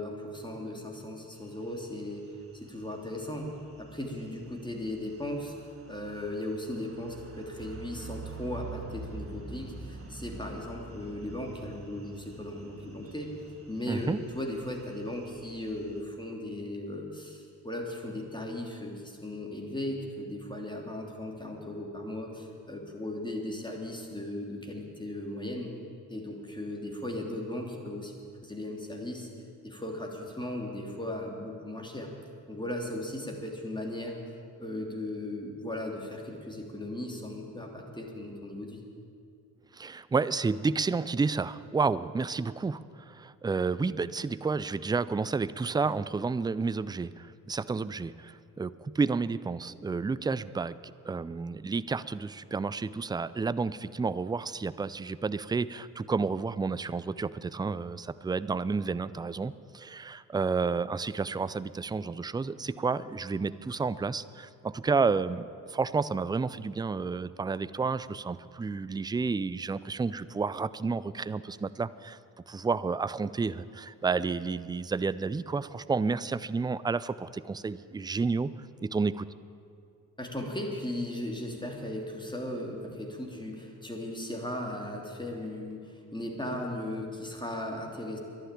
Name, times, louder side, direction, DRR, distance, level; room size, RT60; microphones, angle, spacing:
voice 1, 0.0-5.5 5.9-13.4 13.7-25.7 26.1-28.1 28.4-29.3 29.6-32.1 32.5-34.2 34.6-38.8 80.2-88.2, left 1 dB, 10° left, 1 dB, 3.0 m, -37 dB
Car driving above an old sewage tunnel, 1.4-16.0, right 3 dB, 30° right, 2.0 m, -47 dB
voice 2, 13.9-14.2 39.7-50.8 51.0-72.2 72.5-78.5 78.8-79.3, right 4 dB, 10° right, 16 dB, 0.3 m, -31 dB
11.5 x 10.0 x 9.2 m, 2.5 s
hypercardioid pair, 45°, 47 cm